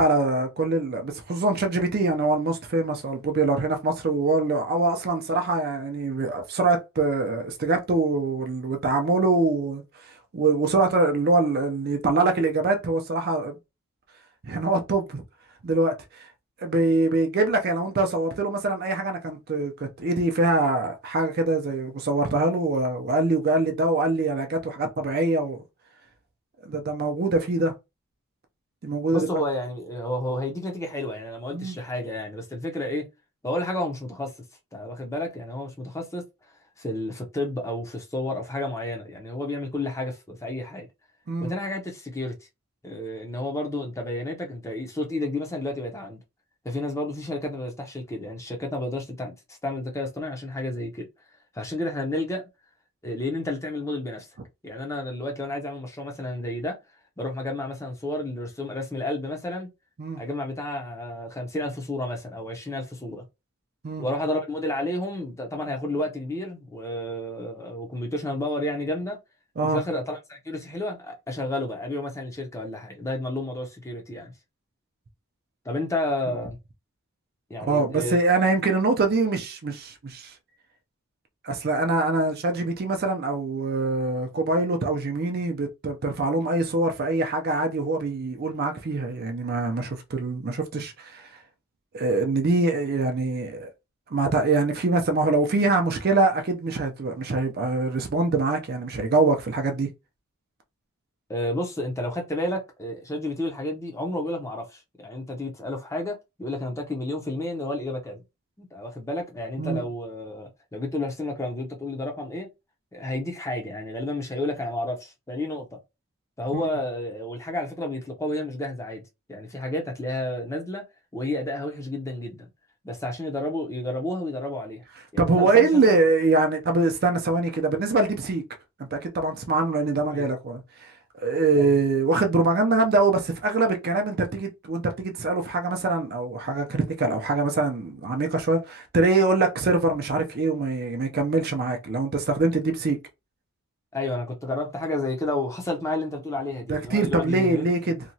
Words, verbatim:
على كل ال... بس خصوصا شات جي بي تي، يعني هو الموست فيمس او البوبيلر هنا في مصر، وهو اللي- هو اصلا صراحه يعني في سرعه آه، استجابته وال- وتعامله و... و- وسرعه اللي هو ال- اللي يطلع لك الاجابات، هو الصراحه يعني هو التوب دلوقتي. بي- بيجيب لك، يعني لو انت صورت له مثلا اي حاجه، انا كانت كانت ايدي فيها حاجه كده زي وصورتها له و- وقال لي وقال لي ده، وقال لي علاجات وحاجات طبيعيه و... ده ده موجوده فيه ده، دي موجوده بص هو دلوقتي. يعني هو هو هيديك نتيجه حلوه، يعني انا ما قلتش مم. لحاجه يعني، بس الفكره ايه؟ بقول حاجه هو مش متخصص، انت واخد بالك؟ يعني هو مش متخصص في ال- في الطب او في الصور او في حاجه معينه، يعني هو بيعمل كل حاجه في, في اي حاجه. مم. وتاني حاجه حته السكيورتي، ان هو برضو انت بياناتك، انت ايه صوره ايدك دي مثلا دلوقتي بقت عنده. ففي ناس برضو في شركات ما بتفتحش كده، يعني الشركات ما بتقدرش تتع- تستعمل الذكاء الاصطناعي عشان حاجه زي كده. فعشان كده احنا بنلجأ لان انت اللي تعمل الموديل بنفسك. يعني انا دلوقتي لو انا عايز اعمل مشروع مثلا زي ده، بروح مجمع مثلا صور الرسوم، رسم القلب مثلا، مم. اجمع بتاع خمسين الف صوره مثلا او عشرين الف صوره، مم. واروح اضرب الموديل عليهم. طبعا هياخد لي وقت كبير و... وكمبيوتيشنال باور يعني جامده. وفي اه. الاخر طبعا سكيورتي حلوه، اشغله بقى ابيعه مثلا لشركه ولا حاجه، ده يضمن لهم موضوع السكيورتي يعني. طب انت اه، يعني بس اه انا يمكن النقطه دي مش مش مش اصل انا انا شات جي بي تي مثلا او آه، كوبايلوت او جيميني بت- بترفع لهم اي صور في اي حاجه عادي، وهو بيقول معاك فيها، يعني ما ما شفت ال- ما شفتش آه، ان دي يعني ما تع- يعني في مثلا، ما هو لو فيها مشكله اكيد مش هتبقى مش هيبقى ريسبوند معاك، يعني مش هيجاوبك في الحاجات دي. آه، بص انت لو خدت بالك آه، شات جي بي تي والحاجات دي عمره ما بيقول لك ما اعرفش. يعني انت تيجي تساله في حاجه يقول لك انا متاكد مليون في الميه ان هو الاجابه كذا. انت واخد بالك؟ يعني انت مم. لو آه، لو جيت تقول له ارسم لك رمز وانت تقول لي ده رقم ايه، هيديك حاجه. يعني غالبا مش هيقول لك انا ما اعرفش، فدي نقطه. فهو مم. آه، والحاجه على فكره بيطلقوها وهي مش جاهزه عادي. يعني في حاجات هتلاقيها نازله وهي ادائها وحش جدا جدا، بس عشان يدربوا يجربوها ويدربوا عليها. يعني طب انت ما هو ايه دخلتش اللي مثلا. يعني، طب استنى ثواني كده، بالنسبه لديب سيك انت اكيد طبعا تسمع عنه لان ده ايوه مجالك، اه إيه، واخد بروباجندا جامده قوي، بس في اغلب الكلام انت بتيجي وانت بتيجي تساله في حاجه مثلا او حاجه كريتيكال او حاجه مثلا عميقه شويه، تلاقيه يقول لك سيرفر مش عارف ايه، وما ي- ما يكملش معاك لو انت استخدمت الديب سيك. ايوه انا كنت جربت حاجه زي كده وحصلت معايا اللي انت بتقول عليها دي، ده ان هو كتير، طب يقعد ليه يجنريت. ليه كده؟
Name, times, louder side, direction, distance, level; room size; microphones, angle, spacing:
voice 1, 0.0-9.8 10.3-13.5 14.4-15.2 15.6-16.0 16.6-25.6 26.7-27.7 28.8-29.3 31.5-31.8 41.3-41.5 60.0-60.2 63.8-64.0 69.6-69.8 77.6-80.3 81.4-91.3 91.9-93.7 94.1-99.9 109.6-109.8 116.5-116.7 125.2-128.4 128.9-130.6 131.2-143.0 146.7-148.0, right 3 dB, 45° right, 0.5 m, -24 dB
voice 2, 29.1-33.1 33.4-34.3 34.7-36.2 36.8-40.9 41.4-42.3 42.8-46.2 46.6-49.3 49.6-51.1 51.5-52.4 53.0-54.3 54.6-56.8 57.2-59.7 60.2-63.2 64.0-69.2 69.6-74.3 75.6-76.6 77.5-78.2 101.3-108.2 108.6-112.5 112.9-115.8 116.4-119.0 119.3-120.8 121.1-122.5 122.8-124.8 125.1-125.8 130.1-130.3 131.6-131.7 143.9-147.7, left 1 dB, 15° left, 0.6 m, -31 dB
2.8 x 2.2 x 2.7 m
head